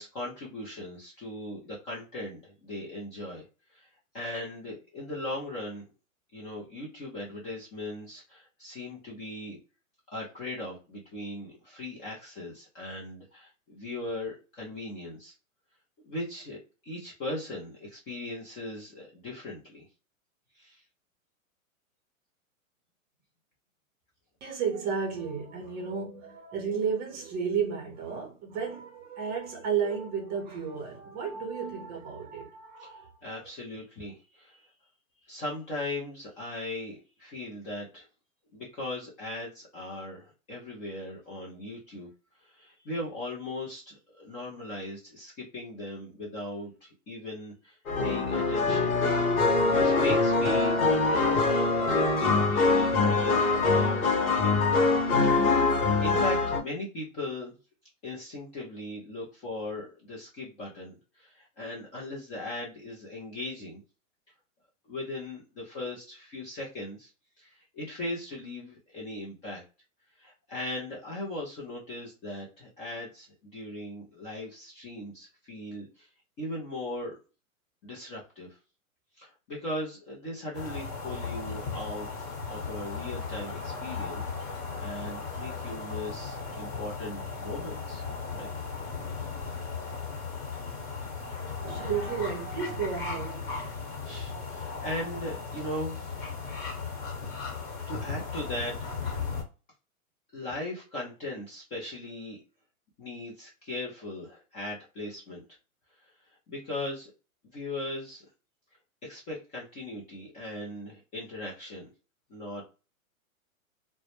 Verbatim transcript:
contributions to the content they enjoy. And in the long run, you know, YouTube advertisements seem to be a trade off between free access and viewer convenience, which each person experiences differently. Yes, exactly. And you know, relevance really matter when ads align with the viewer. What do you think about it? Absolutely. Sometimes I feel that because ads are everywhere on YouTube, we have almost normalized skipping them without even paying attention, which makes me wonder how effective we really are manipulating content. In fact, many people instinctively look for the skip button, and unless the ad is engaging within the first few seconds, it fails to leave any impact. And I have also noticed that ads during live streams feel even more disruptive because they suddenly pull you out of a real time experience and make you miss important moments, right? Absolutely right. Please go ahead. And, uh, you know, to add to that, live content especially needs careful ad placement because viewers expect continuity and interaction, not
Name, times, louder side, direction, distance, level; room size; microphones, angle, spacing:
voice 1, 0.0-3.5 3.7-3.9 4.1-5.9 6.3-9.6 10.1-15.3 16.0-19.9 20.6-20.8 32.8-33.0 33.2-34.7 35.2-38.1 38.5-42.1 42.4-47.8 48.0-49.0 49.7-54.8 55.2-55.6 56.0-57.5 58.0-63.8 64.9-67.1 67.4-69.6 70.2-73.3 73.5-76.1 76.4-77.2 77.8-78.5 79.2-88.0 88.3-88.5 89.2-89.5 93.8-96.1 97.9-99.2 100.3-102.4 103.0-105.4 106.0-106.1 106.5-107.1 107.5-108.2 109.0-111.9 112.3-112.7, left 1 dB, 20° left, 0.4 m, -38 dB
voice 2, 24.4-33.5 91.6-93.5, right 6 dB, 20° right, 0.7 m, -33 dB
sound 1, 47.9-56.6, left 3 dB, 75° left, 0.9 m, -24 dB
An evening on a field, 80.5-99.4, left 5 dB, 50° left, 1.1 m, -36 dB
2.1 x 2.0 x 2.9 m
hypercardioid pair, 125°, 42 cm